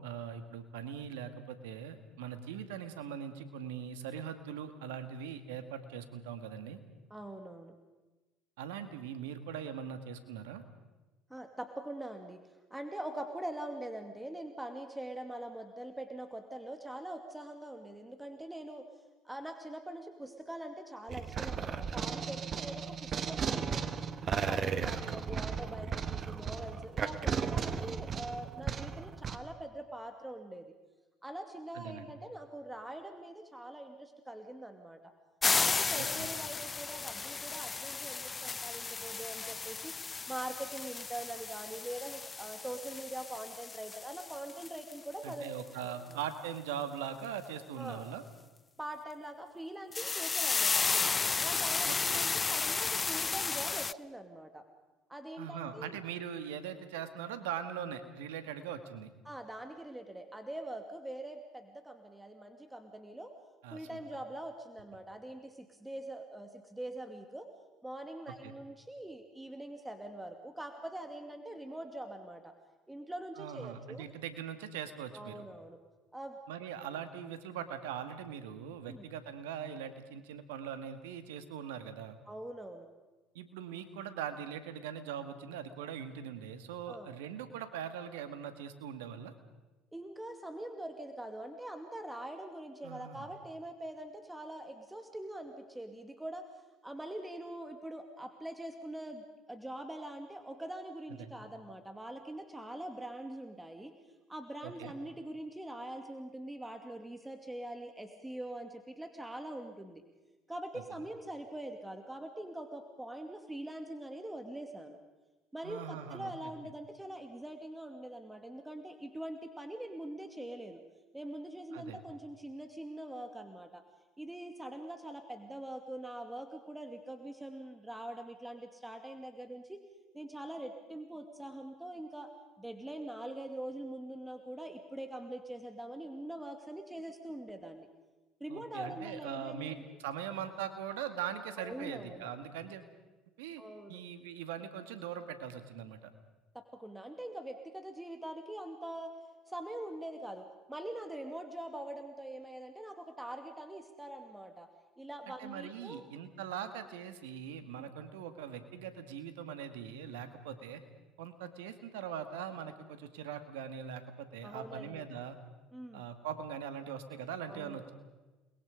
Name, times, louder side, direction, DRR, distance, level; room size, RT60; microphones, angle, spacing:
voice 1, 0.0-6.8 8.6-10.6 24.8-25.2 31.7-32.1 36.0-36.3 45.2-48.2 51.8-52.2 55.4-59.1 63.6-64.0 68.4-68.5 73.4-75.4 76.5-82.2 83.4-89.3 92.8-93.3 101.2-101.4 104.6-104.9 115.6-116.5 121.7-122.0 138.5-142.8 143.4-143.6 143.9-146.1 155.4-160.8 161.2-165.4 165.9-167.9, right 8 dB, 85° right, 9 dB, 1.9 m, -41 dB
voice 2, 7.1-7.8 11.3-12.4 12.7-18.9 19.2-24.1 24.5-30.7 31.2-35.1 35.5-40.0 40.3-45.5 45.7-46.2 47.8-48.1 48.8-51.1 51.4-54.6 55.1-56.0 59.2-63.3 63.7-67.5 67.8-72.5 72.9-74.1 75.1-75.8 76.1-76.4 78.9-79.1 82.3-82.9 86.9-87.1 89.9-96.5 96.8-103.9 104.3-110.0 110.5-115.0 115.5-120.8 121.1-123.8 124.2-129.8 130.1-132.3 132.6-137.9 138.4-139.8 141.6-142.3 143.6-144.0 146.5-149.2 149.5-154.7 155.0-156.0 157.8-157.9 164.4-165.1 165.7-166.0 167.5-167.9, right 1 dB, 10° right, 5 dB, 2.5 m, -43 dB
sound 1, 21.1-29.4, right 6 dB, 45° right, 1.5 m, -35 dB
sound 2, 35.4-44.9 45.3-45.4 49.9-53.9, left 4 dB, 30° left, 0.6 m, -33 dB
29.0 x 21.5 x 5.2 m, 1.2 s
hypercardioid pair, 70°, 0 cm